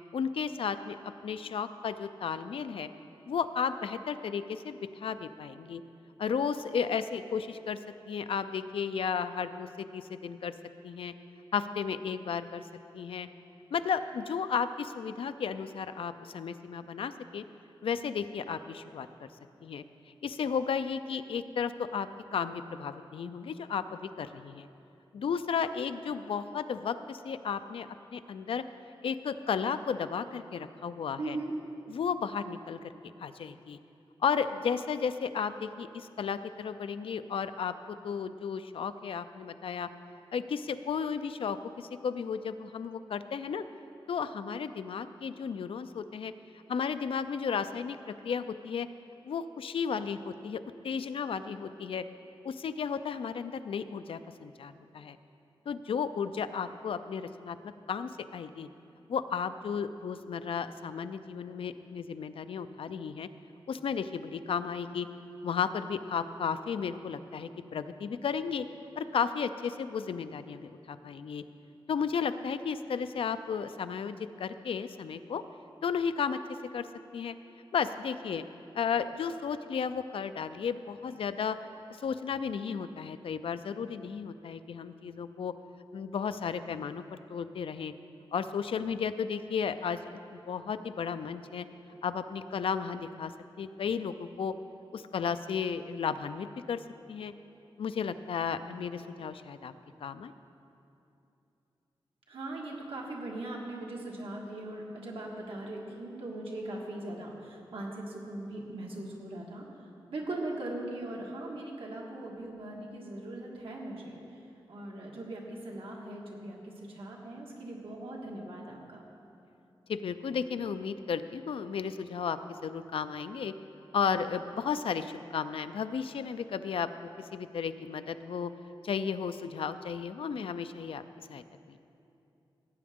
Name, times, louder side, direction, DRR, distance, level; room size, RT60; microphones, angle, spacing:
voice 1, 0.1-1.0 1.2-2.9 3.3-5.8 6.2-7.8 8.1-10.5 10.8-11.1 11.5-12.6 12.9-13.3 13.7-17.4 17.8-19.3 19.6-19.8 20.2-24.7 25.1-28.6 29.0-31.4 31.9-32.9 33.2-33.8 34.2-39.9 40.3-43.6 44.1-46.3 46.7-48.9 49.2-52.0 52.4-55.2 55.7-57.6 57.9-58.7 59.1-63.3 63.7-65.1 65.4-68.7 69.0-71.4 71.9-75.4 75.8-76.4 76.7-76.9 77.1-77.3 77.7-78.4 78.8-81.6 82.0-85.5 85.9-87.0 87.3-87.9 88.3-91.7 92.0-93.3 93.6-94.5 94.9-96.8 97.1-97.3 97.8-99.7 100.0-100.3 119.9-123.5 123.9-128.5 128.8-131.0 131.3-131.4 131.7-131.8, left 6 dB, 85° left, 11 dB, 0.4 m, -34 dB
voice 2, 31.2-31.5 102.3-109.7 110.1-114.2 114.7-119.0, right 2 dB, 85° right, -2 dB, 1.7 m, -40 dB
16.5 x 8.5 x 3.6 m, 2.8 s
wide cardioid pair, 170°, 9 cm